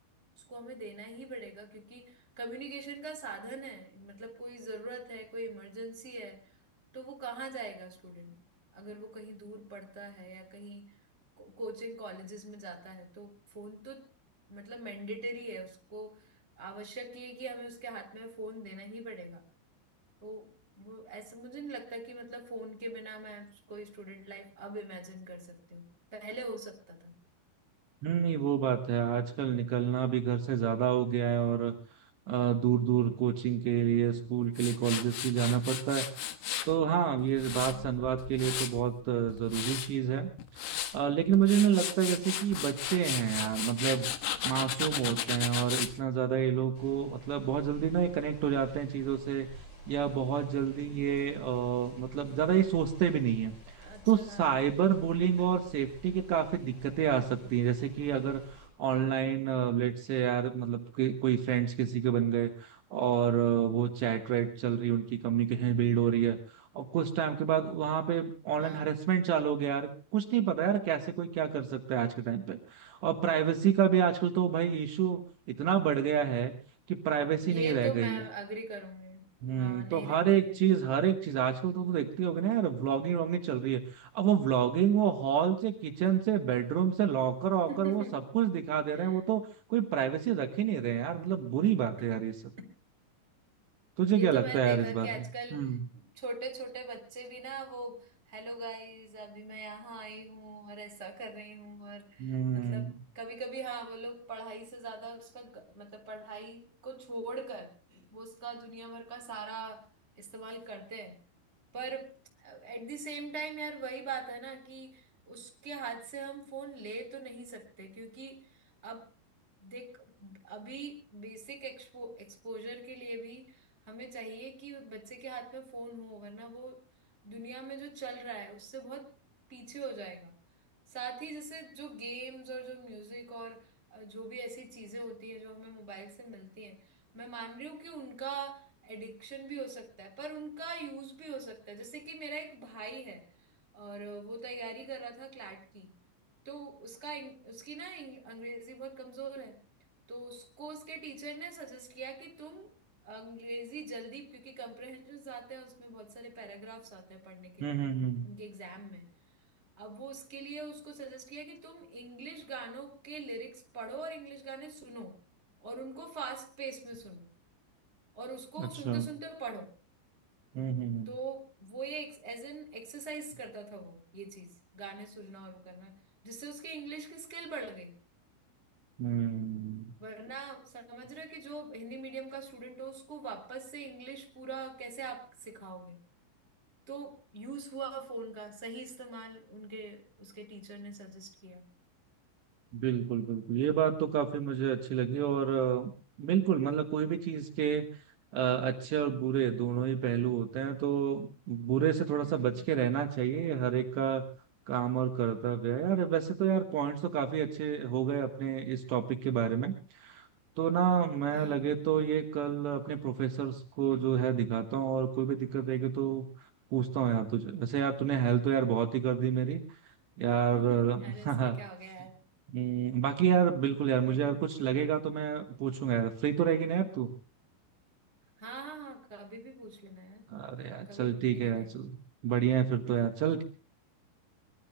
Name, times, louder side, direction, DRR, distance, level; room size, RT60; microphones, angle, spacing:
voice 1, 0.4-6.4 6.9-8.4 8.7-10.9 11.4-14.0 14.5-16.1 16.6-19.4 20.2-27.1 37.7-38.0 53.8-54.5 57.3-57.5 65.5-65.9 68.6-68.9 77.4-79.2 79.5-80.6 87.7-88.2 88.9-89.2 92.6-92.7 94.1-95.6 95.9-102.9 103.1-109.8 110.2-111.2 111.7-112.1 112.4-119.0 119.6-126.8 127.2-129.1 129.5-130.3 130.9-136.8 137.1-143.2 143.7-145.9 146.4-149.6 150.1-152.7 153.0-157.8 158.2-159.1 159.8-165.1 165.6-167.3 168.1-169.7 171.1-176.0 176.2-177.9 180.0-186.0 186.9-191.6 202.1-202.7 211.3-211.7 220.5-222.2 224.0-224.4 228.4-230.2 230.9-231.8 232.9-233.0, right 3 dB, 15° right, 5 dB, 2.8 m, -42 dB
voice 2, 28.0-31.8 32.3-36.1 36.7-40.3 40.9-44.1 44.4-49.5 49.9-58.4 58.8-75.2 75.6-76.5 76.9-78.2 79.4-88.0 88.3-89.4 89.7-92.5 94.0-95.1 95.5-95.8 102.2-102.9 157.6-158.3 168.6-169.1 170.5-171.1 179.0-179.9 192.7-195.9 196.2-197.8 198.3-204.2 204.7-209.7 210.0-210.3 210.6-216.3 216.7-219.6 220.2-221.6 222.5-227.1 230.3-231.9 232.2-233.4, right 9 dB, 70° right, 6 dB, 3.3 m, -29 dB
Tools, 34.6-36.7 37.2-38.8 39.3-39.9 40.4-40.9 41.3-45.9, left 11 dB, 65° left, 2.9 m, -35 dB
sound 1, 46.7-58.7, right 1 dB, 20° left, 6.3 m, -51 dB
24.0 x 22.5 x 2.2 m, 0.35 s
omnidirectional pair, 5.6 m